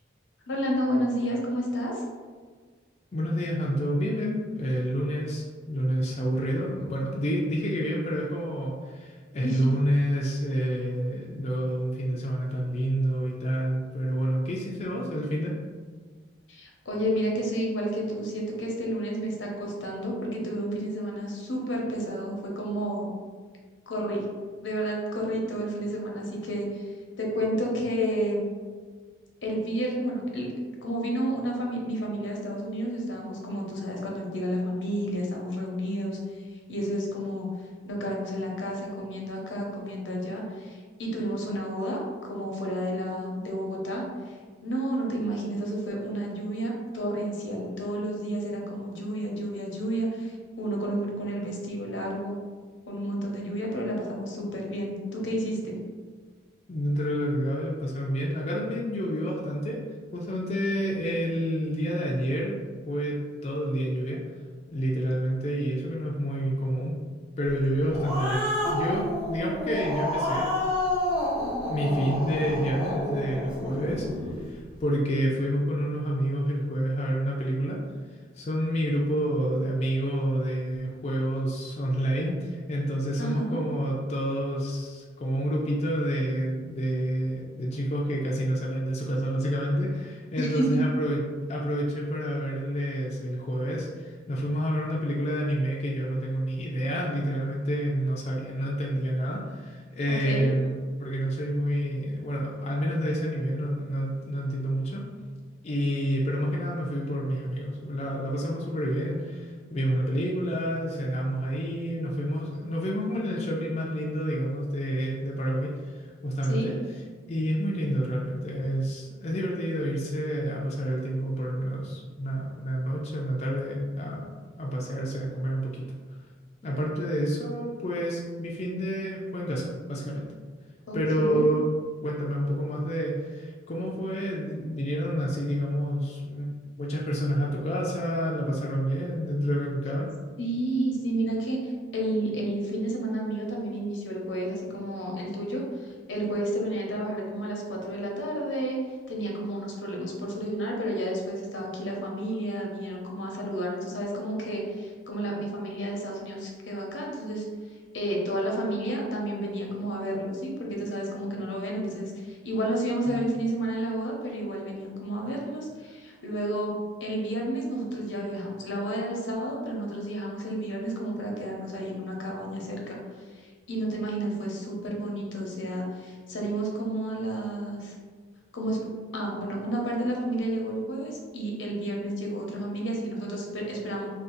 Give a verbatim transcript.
Rolando, buenos días, ¿cómo estás? Buenos días, Anto. Bien, bien. Eh, lunes, lunes aburrido. Bueno, di- dije que bien, pero es como es lunes, eh, luego de un fin de semana tan lindo y tal. Pero bueno, ¿qué hiciste vos el fin de? Oye, mira que soy igual que tú. Siento que este lunes me está costando porque tuve un fin de semana súper pesado. Fue como corrí, de verdad corrí todo el fin de semana. Así que te cuento que el viernes, bueno, el, como vino una familia, mi familia de Estados Unidos, estábamos como tú sabes, cuando llega la familia, estamos reunidos y eso es como no cabemos en la casa, comiendo acá, comiendo allá. Y tuvimos una boda como fuera de la de Bogotá. No, no te imaginas, eso fue una lluvia torrencial. Todos los días era como lluvia, lluvia, lluvia. Uno con, el- con el vestido largo, con un montón de lluvia, pero la pasamos súper bien. ¿Tú qué hiciste? Dentro de lo que cabe, lo pasaron bien. Acá también llovió bastante. Justamente el día de ayer fue todo el día lluvia, literalmente, y eso que no es muy común, pero llovió bastante ayer. Yo, digamos que yo empecé mi fin de ya desde el jueves, porque fuimos con unos amigos el jueves a ver una película. Son mi grupo de amigos de juegos online, entonces somos Ajá. como todos, como un grupito de, de, de chicos que casi no salen de su casa básicamente. Entonces aprove- aproveché para verles el jueves. Nos fuimos a ver una película de anime que yo no tengo ni idea, literalmente no sabía, no entendía nada. Ok. Eh, porque no soy muy, bueno, al menos de ese anime no, no, no entiendo mucho. Y, pero más que nada me fui por mis amigos. La, la pasamos súper bien. Vimos la película, cenamos ahí, nos fuimos, nos fuimos como en el shopping más lindo, digamos, de, de Paraguay, justamente. Sí. Y es muy lindo realmente. Es, es divertido irse a pasar el tiempo por lo menos una, una noche, una tarde, a, a pasearse, a comer un poquito. Aparte de eso, pues mi fin de fue en casa, básicamente. Ok. Pero cuéntame un poco más de cómo fue. ¿Vinieron así, digamos, muchas personas a tu casa? ¿La pasaron bien dentro de lo que cabe? Sí, sí, mira que el, el fin de semana mío también inició el jueves, así como el tuyo. El jueves terminé de trabajar como a las cuatro de la tarde, tenía como unos problemas por solucionar, pero ya después estaba aquí la familia, vinieron como a saludarnos, tú sabes, como que como la, mi familia de Estados Unidos quedó acá, entonces eh, toda la familia también venía como a verlo, ¿sí? Porque tú sabes como que no lo ven, entonces igual los íbamos a ver el fin de semana de la boda, pero igual venían como a verlos. Luego, el viernes nosotros ya viajamos. La boda era el sábado, pero nosotros viajamos el viernes como para quedarnos ahí en una cabaña cerca. Y no te imaginas, fue súper bonito. O sea, salimos como a las... Como es- ah, bueno, una parte de la familia llegó el jueves y el viernes llegó otra familia, así que nosotros esper- esperamos.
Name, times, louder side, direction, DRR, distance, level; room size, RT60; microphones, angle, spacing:
voice 1, 0.5-2.0 9.4-9.6 16.5-23.1 23.9-24.2 24.6-26.9 27.2-28.5 29.4-30.5 30.8-36.2 36.7-37.5 37.8-44.4 44.6-52.3 52.9-55.8 83.2-83.6 90.4-90.7 100.2-100.5 116.5-116.7 130.9-131.4 140.4-148.8 149.1-157.4 157.9-166.8 167.0-173.0 173.3-177.9 178.5-178.8 179.1-184.1, right 1 dB, 85° left, -1 dB, 0.7 m, -31 dB
voice 2, 3.1-15.5 56.7-59.8 60.1-62.6 62.9-63.2 63.4-64.2 64.7-66.9 67.4-70.5 71.7-74.1 74.5-77.8 78.4-91.2 91.5-105.0 105.6-116.8 117.3-124.3 124.6-125.8 126.6-130.3 130.9-131.7 132.0-140.1 163.1-163.2, equal, 35° left, -3 dB, 0.3 m, -28 dB
Growling, 67.6-74.4, left 1 dB, 5° right, 0.7 m, -29 dB
2.6 x 2.4 x 3.7 m, 1.5 s
head